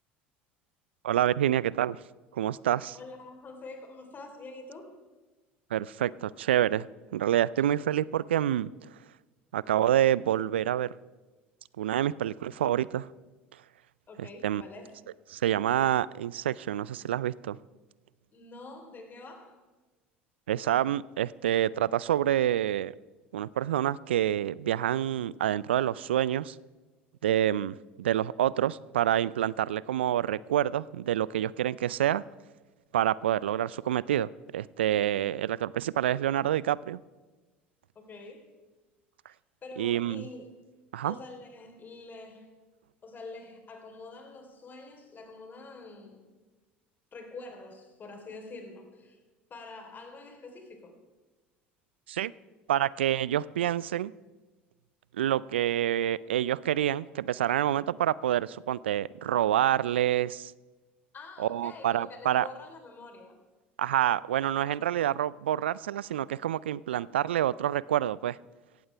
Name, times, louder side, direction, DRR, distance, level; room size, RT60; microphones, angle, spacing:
voice 1, 1.0-2.0 2.3-3.0 5.7-6.9 7.1-8.7 9.5-10.9 11.8-13.1 14.2-14.6 15.3-17.6 20.5-22.9 23.3-26.6 27.2-32.2 32.9-37.0 39.8-40.2 40.9-41.1 52.1-52.3 52.7-54.1 55.1-60.5 61.4-62.5 63.8-68.4, right 11 dB, 80° right, 22 dB, 0.3 m, -27 dB
voice 2, 2.9-4.9 7.6-7.7 7.9-8.0 14.1-14.9 18.3-19.6 38.0-38.5 39.6-40.5 41.1-42.5 43.0-46.3 47.1-49.2 49.5-51.0 61.1-63.4, left 3 dB, 35° left, 4 dB, 3.6 m, -46 dB
17.5 x 15.0 x 3.4 m, 1.2 s
hypercardioid pair, 70°, 6 cm